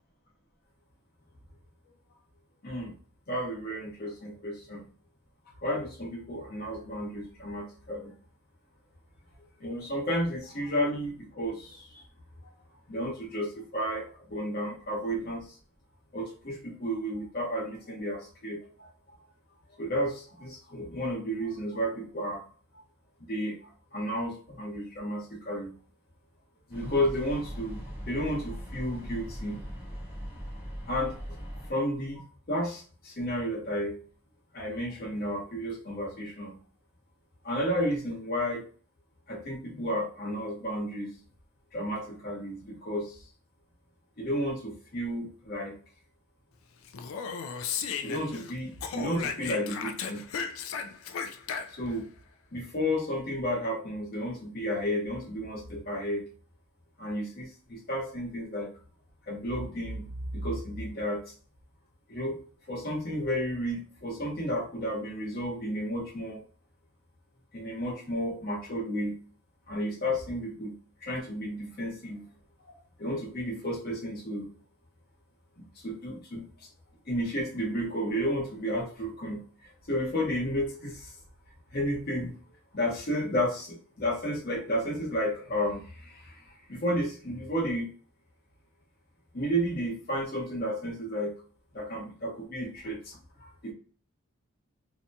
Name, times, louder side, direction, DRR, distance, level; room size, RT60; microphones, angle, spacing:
voice 1, 2.6-2.9 3.3-4.8 5.6-8.1 9.6-12.0 12.9-15.6 16.1-18.9 19.8-22.4 23.2-25.7 26.7-27.8 28.1-29.7 30.9-31.4 31.7-34.0 34.5-36.5 37.4-38.6 39.3-41.1 41.7-43.2 44.2-45.7 48.0-50.2 51.7-52.1 52.5-56.2 57.0-58.7 59.3-61.2 62.1-62.4 62.7-66.4 67.5-69.2 69.7-70.8 71.0-72.2 72.6-74.5 75.6-76.5 77.1-81.1 81.7-82.3 82.7-87.9 89.3-91.3 91.7-93.7, equal, 50° left, -1 dB, 0.8 m, -32 dB
sound 1, 26.7-31.7, equal, 10° right, 0.7 m, -40 dB
Speech, 46.9-48.5 48.8-52.0, left 6 dB, 80° left, 0.3 m, -35 dB
2.8 x 2.2 x 2.5 m, 0.40 s
head